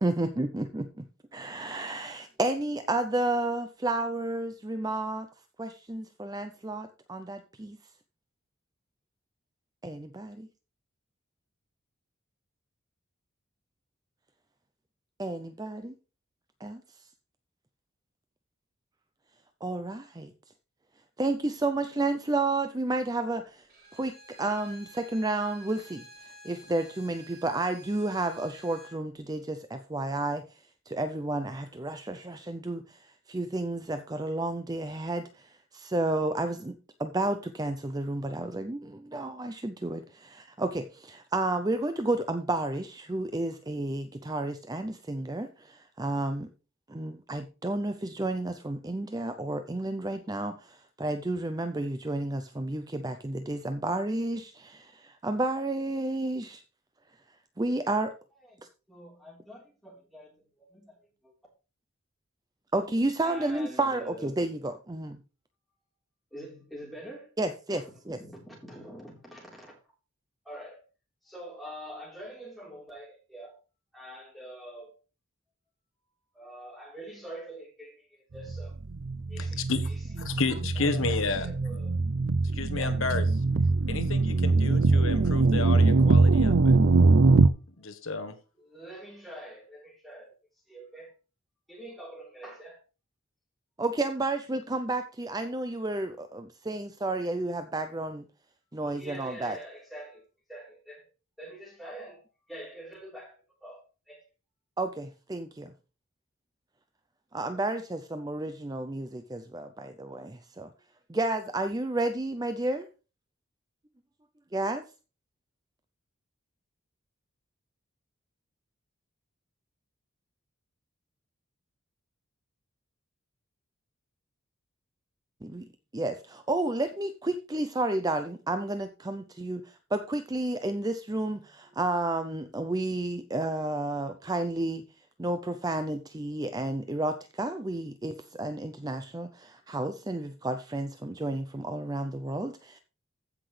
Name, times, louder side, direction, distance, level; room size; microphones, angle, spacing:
voice 1, 0.0-0.9 1.3-5.3 5.6-7.8 9.8-10.5 15.2-15.9 16.6-17.1 19.6-20.3 21.2-23.7 23.9-24.1 24.4-30.4 30.9-36.7 37.0-46.5 46.9-56.6 57.6-58.1 62.7-65.2 67.4-68.2 93.8-98.2 98.7-99.6 104.8-105.7 107.3-110.7 111.1-112.9 114.5-114.8 125.4-125.7 125.9-134.8 135.2-142.8, right 2 dB, 20° right, 0.5 m, -31 dB
Bowed string instrument, 23.7-29.0, right 1 dB, 45° right, 3.6 m, -51 dB
voice 2, 58.9-61.0 61.2-61.3 63.2-64.4 66.3-67.3 67.7-69.8 70.4-70.8 71.2-73.6 73.9-74.9 76.3-78.8 79.3-80.3 80.7-82.0 82.7-83.0 88.6-90.3 90.7-91.1 91.7-92.8 98.7-100.2 100.5-101.1 101.4-104.2, right 1 dB, ahead, 3.9 m, -45 dB
sound 1, 78.4-87.5, right 3 dB, 65° right, 0.5 m, -23 dB
voice 3, 79.4-79.8 80.2-81.5 82.5-83.2 83.9-86.8 87.8-88.3, left 4 dB, 75° left, 1.2 m, -31 dB
15.5 x 6.0 x 3.3 m
head